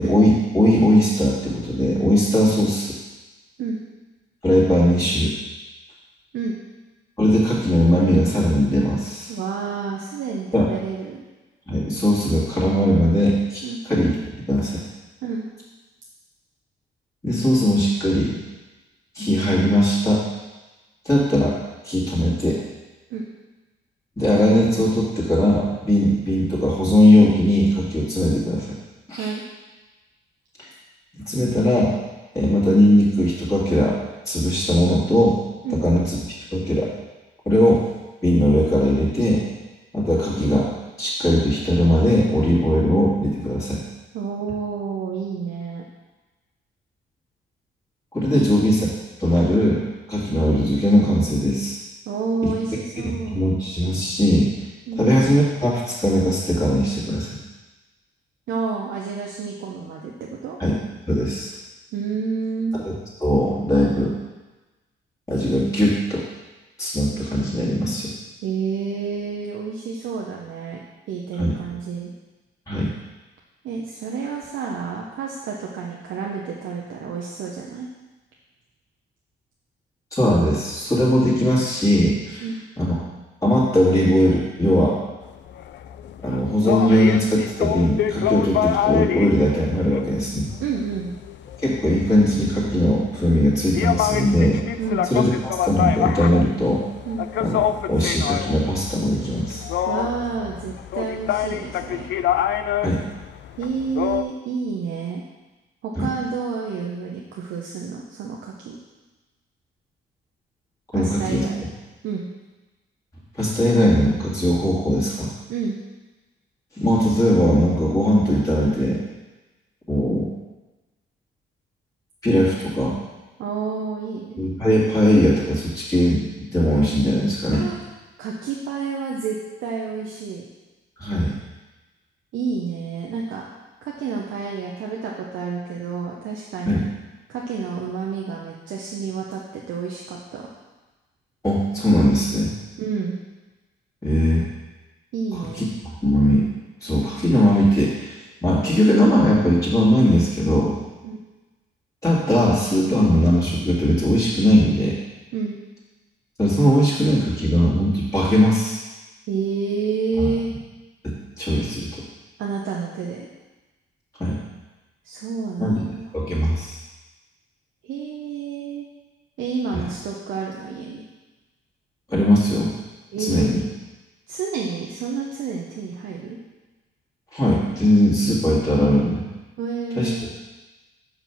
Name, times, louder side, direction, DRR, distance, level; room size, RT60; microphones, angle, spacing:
voice 1, 0.0-3.0 4.4-5.3 7.2-9.3 10.5-10.7 11.7-14.1 14.5-14.8 17.2-18.4 19.1-20.2 21.1-21.6 21.8-22.6 24.2-28.7 29.1-29.3 30.6-30.7 31.3-31.9 32.3-34.0 34.3-35.4 35.7-36.2 36.5-36.9 37.5-37.8 38.2-39.4 39.9-40.7 41.0-43.8 48.1-48.8 49.2-51.7 52.4-52.5 53.0-54.5 55.0-57.4 60.6-60.8 61.1-61.5 62.8-62.9 63.2-64.1 65.3-66.2 66.8-68.1 71.4-71.5 72.7-72.9 80.1-82.4 82.8-83.0 83.4-85.0 86.2-90.5 91.6-94.6 95.1-95.3 95.7-96.8 97.4-97.6 97.9-99.6 102.8-103.0 106.0-106.1 110.9-111.5 113.4-115.3 116.8-119.0 119.9-120.3 122.2-123.0 124.4-127.7 131.0-131.4 136.7-136.8 141.4-142.5 144.0-144.5 145.6-145.7 146.0-146.5 146.8-148.1 148.4-150.8 152.0-155.0 156.4-158.8 160.2-160.3 161.0-162.0 164.2-164.4 165.6-165.8 166.1-166.8 169.7-169.9 172.1-172.7 173.2-173.6 177.3-179.2 180.0-180.3, equal, 15° left, -8 dB, 2.1 m, -19 dB
voice 2, 9.3-11.2 13.6-13.8 15.2-15.4 23.1-23.2 29.2-29.4 35.6-35.8 44.1-45.8 48.3-48.5 52.1-53.4 54.9-55.1 58.5-60.6 61.9-62.8 68.4-70.8 71.1-72.1 73.6-77.9 82.4-82.6 90.6-91.1 94.8-95.0 97.0-97.3 99.9-102.1 103.6-105.2 105.8-108.8 110.9-111.6 112.0-112.3 115.5-115.8 123.4-124.5 127.4-127.8 128.2-130.5 132.3-133.4 133.8-136.9 137.3-140.4 142.8-143.2 145.1-145.6 151.0-151.2 155.3-155.6 159.3-160.5 162.4-163.3 165.0-166.0 167.8-168.8 169.4-171.0 173.1-173.5 174.3-176.4 179.6-180.2, right 5 dB, 75° right, -2 dB, 0.9 m, -29 dB
sound 1, 85.2-104.2, left 10 dB, 65° left, 0.4 m, -26 dB
5.4 x 5.0 x 5.7 m, 1.1 s
cardioid pair, 90°, 20 cm